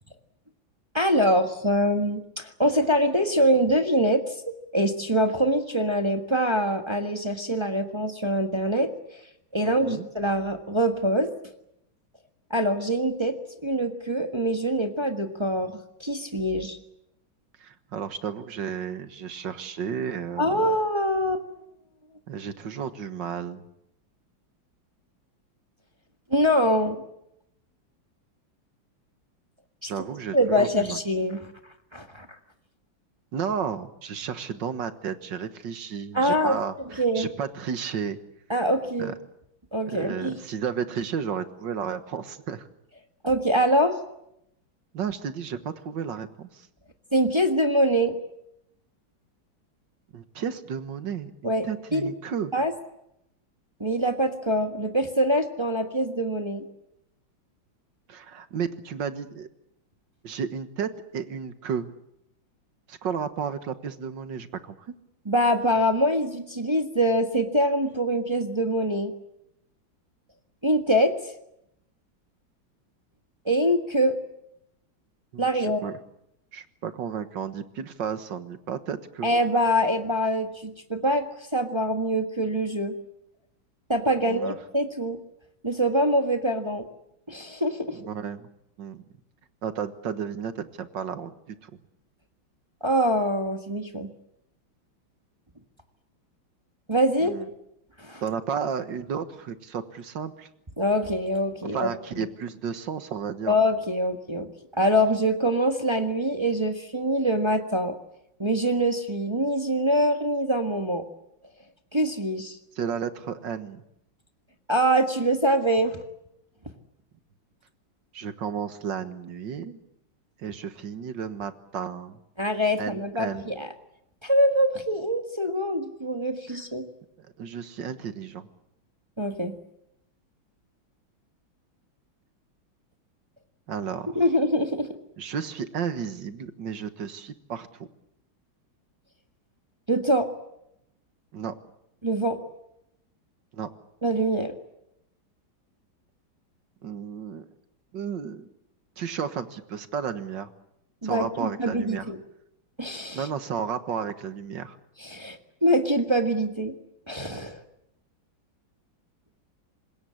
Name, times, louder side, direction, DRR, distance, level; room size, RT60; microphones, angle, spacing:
voice 1, 0.9-8.9 9.5-11.3 12.5-13.3 13.6-16.8 20.4-21.4 26.3-27.0 29.8-29.9 30.3-31.4 31.9-32.3 36.1-36.6 37.0-37.3 38.5-39.1 39.7-40.4 43.2-44.0 47.1-48.1 51.4-51.6 51.9-52.1 52.5-52.7 53.8-56.7 65.2-69.1 70.6-71.1 73.4-74.1 75.4-75.8 79.2-81.3 81.5-82.9 83.9-85.2 85.6-86.8 87.3-88.0 92.8-94.1 96.9-97.4 98.0-98.2 100.8-101.8 102.1-102.2 103.5-107.9 108.4-111.0 111.9-112.6 114.7-116.0 122.4-123.7 124.2-126.9 129.2-129.5 134.1-134.9 139.9-140.3 142.0-142.4 144.0-144.5 151.0-152.2 152.8-153.3 155.0-156.7 157.1-157.6, equal, 15° right, 5 dB, 1.4 m, -24 dB
voice 2, 9.6-10.1 17.6-20.7 22.3-23.6 29.9-31.0 33.3-38.2 39.0-39.1 39.9-42.7 44.9-46.7 50.1-52.5 58.1-59.5 60.2-61.9 62.9-64.7 75.3-75.9 76.5-79.3 84.2-84.6 87.9-88.5 88.8-89.0 89.6-91.7 97.2-97.5 98.2-100.5 101.7-103.6 112.8-113.8 118.1-119.8 120.4-122.2 122.8-123.5 127.2-128.5 133.7-134.2 135.2-137.9 141.3-141.6 143.5-143.7 146.8-147.5 147.9-148.5 149.0-150.5 151.0-152.1 153.1-154.8, right 7 dB, 65° right, 11 dB, 2.0 m, -33 dB
25.5 x 21.0 x 8.6 m, 0.80 s
omnidirectional pair, 2.2 m